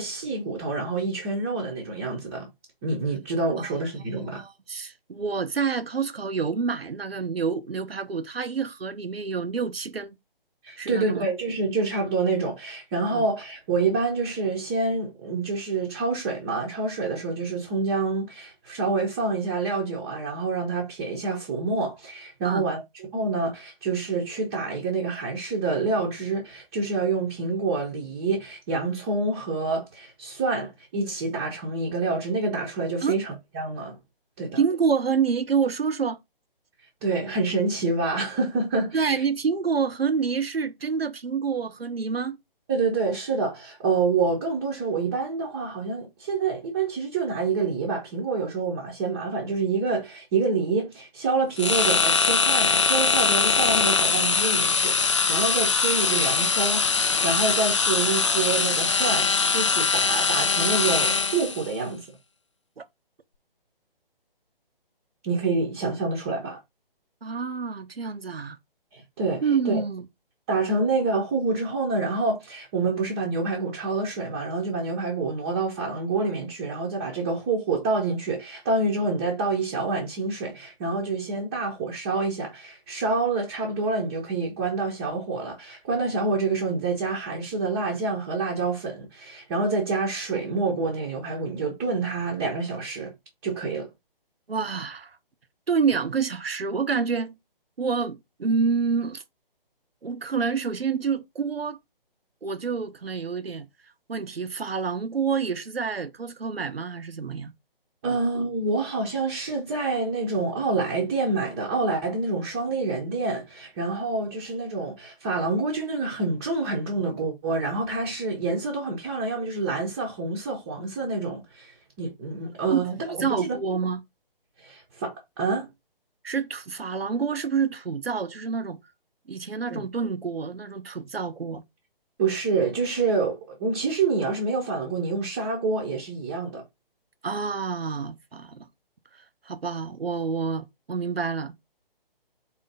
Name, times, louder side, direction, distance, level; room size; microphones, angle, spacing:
voice 1, 0.0-2.5 2.8-4.4 10.6-22.8 23.1-34.0 34.4-34.6 37.0-39.2 42.7-62.1 65.2-66.6 68.9-69.8 70.5-93.1 93.4-93.9 108.0-123.6 124.6-125.7 129.7-129.8 132.2-136.6, right 3 dB, 15° right, 0.8 m, -27 dB
voice 2, 4.3-10.2 10.8-11.3 13.1-13.2 22.4-22.7 33.0-33.2 34.6-36.2 38.9-42.4 62.8-62.9 67.2-68.6 69.4-70.0 94.5-95.2 95.7-97.4 97.8-99.2 100.0-101.8 102.4-103.7 104.1-107.5 108.0-108.2 122.7-124.0 126.2-128.8 129.3-131.6 137.2-138.7 139.5-141.5, right 5 dB, 80° right, 0.8 m, -27 dB
sound 1, 51.6-61.7, left 5 dB, 30° left, 0.4 m, -22 dB
4.1 x 2.8 x 3.9 m
figure-of-eight pair, 145°, 29 cm